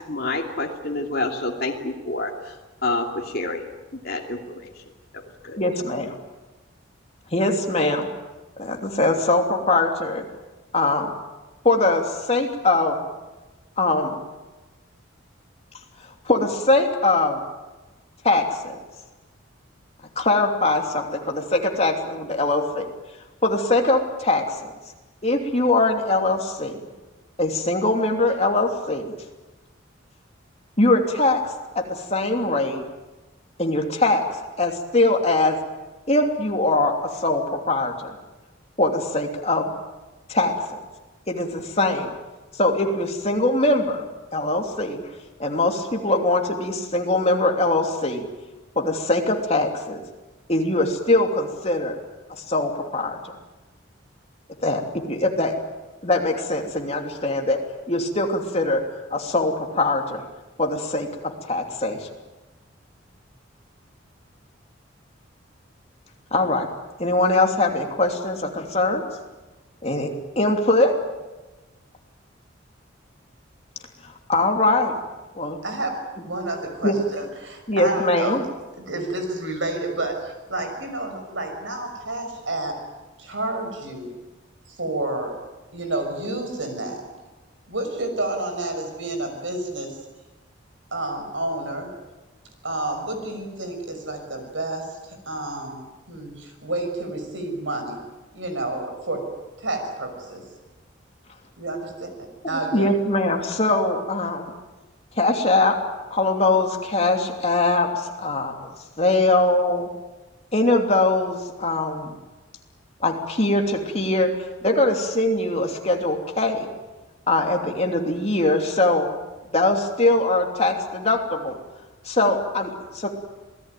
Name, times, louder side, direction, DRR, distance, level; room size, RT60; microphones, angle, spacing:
voice 1, 0.1-2.3 2.8-3.6 3.9-4.4 5.4-5.6, left 2 dB, 50° left, 1 dB, 2.8 m, -27 dB
voice 2, 5.6-6.2 7.3-8.1 8.6-10.2 10.7-11.2 11.6-13.1 13.8-14.2 16.2-17.4 18.2-18.8 20.2-22.9 23.4-24.7 25.2-26.8 27.4-29.1 30.8-32.8 33.6-34.3 34.6-35.6 36.1-38.1 38.8-39.7 40.3-40.8 41.3-42.1 42.6-45.0 45.4-48.2 48.8-50.0 50.5-51.9 52.4-53.2 54.6-54.8 55.1-55.5 56.0-57.6 57.9-58.8 59.1-60.2 60.6-62.1 66.3-66.7 67.0-69.0 69.8-70.1 70.4-70.9 74.3-74.9 75.3-75.6 76.8-76.9 77.7-78.4 102.7-104.5 105.2-105.8 106.1-109.9 110.5-112.2 113.0-114.3 114.6-116.7 117.3-119.1 119.5-121.6 122.0-123.1, left 2 dB, 35° left, 3 dB, 3.0 m, -22 dB
voice 3, 75.6-78.3 78.8-82.8 83.2-84.1 84.7-85.3 85.7-87.0 87.7-90.0 90.9-91.9 92.6-98.0 98.3-99.2 99.6-100.4 101.6-102.1 102.5-102.9, right 2 dB, 75° right, 5 dB, 6.1 m, -30 dB
27.0 x 18.5 x 9.3 m, 1.1 s
head